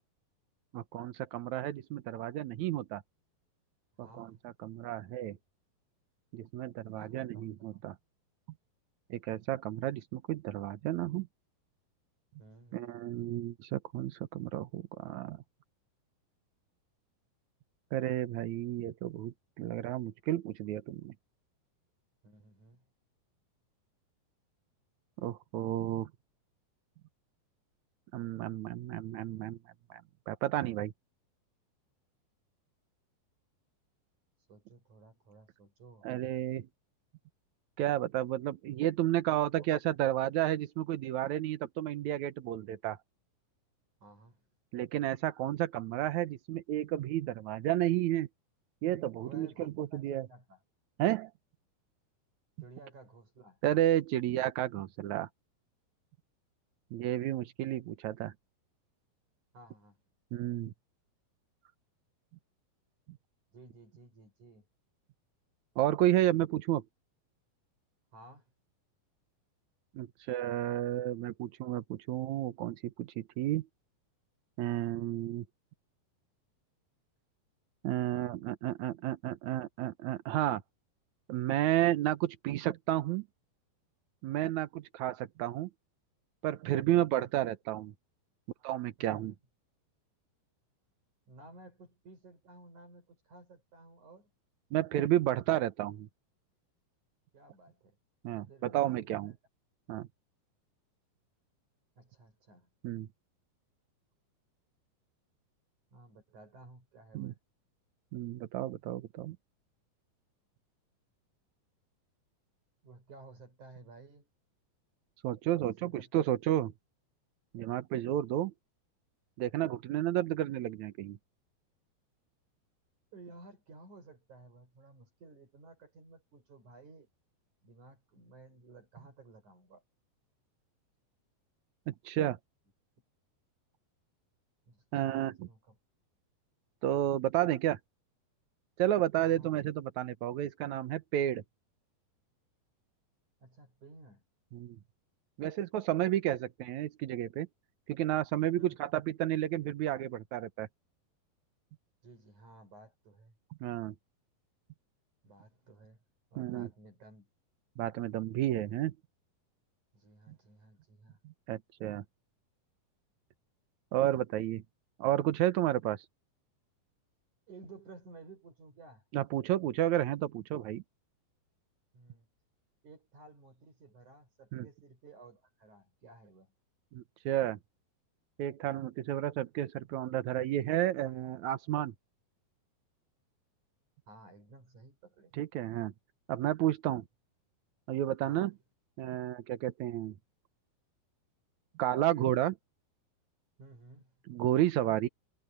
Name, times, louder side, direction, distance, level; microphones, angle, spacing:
voice 1, 0.7-3.0 4.0-5.4 6.3-8.0 9.1-11.3 12.7-15.4 17.9-21.1 25.2-26.1 28.1-29.6 29.9-30.0 30.3-30.9 36.0-36.7 37.8-43.0 44.7-48.3 48.8-50.3 51.0-51.3 53.6-55.3 56.9-58.3 60.3-60.7 65.8-66.8 69.9-73.7 74.6-75.4 77.8-80.6 81.3-83.3 84.2-85.7 86.4-87.9 88.6-89.3 94.7-96.1 98.2-99.3 99.9-100.1 102.8-103.1 107.1-107.3 108.1-109.4 115.2-116.7 117.5-118.5 119.4-121.2 131.9-132.4 134.9-135.5 136.8-137.8 138.8-141.4 144.5-144.8 145.4-147.5 147.9-150.7 153.6-154.0 156.4-156.7 157.8-158.9 160.3-160.4 161.2-162.1 163.9-164.6 165.0-166.0 169.1-170.8 174.5-174.7 176.9-177.6 178.4-181.9 185.4-185.9 186.3-187.1 187.9-188.5 189.0-190.2 191.8-192.6 194.3-195.1, right 13 dB, 70° right, 1.9 m, -32 dB
voice 2, 4.0-4.4 6.8-7.5 12.4-13.0 22.2-22.9 34.5-36.1 39.4-39.7 44.0-44.5 49.2-50.6 52.6-53.6 59.5-60.0 63.5-64.7 68.1-68.5 89.0-89.4 91.3-94.3 97.3-98.0 98.3-99.3 102.0-102.7 105.9-107.4 112.8-114.3 115.7-116.1 123.1-127.1 127.6-129.8 134.7-135.8 139.2-139.6 143.4-144.2 148.6-148.8 152.0-153.3 155.2-156.0 156.3-157.3 159.9-161.2 167.5-169.0 171.9-172.3 172.8-176.5 184.1-185.3 188.2-188.5 193.6-194.2, right 3 dB, 55° right, 6.2 m, -55 dB
omnidirectional pair, 4.2 m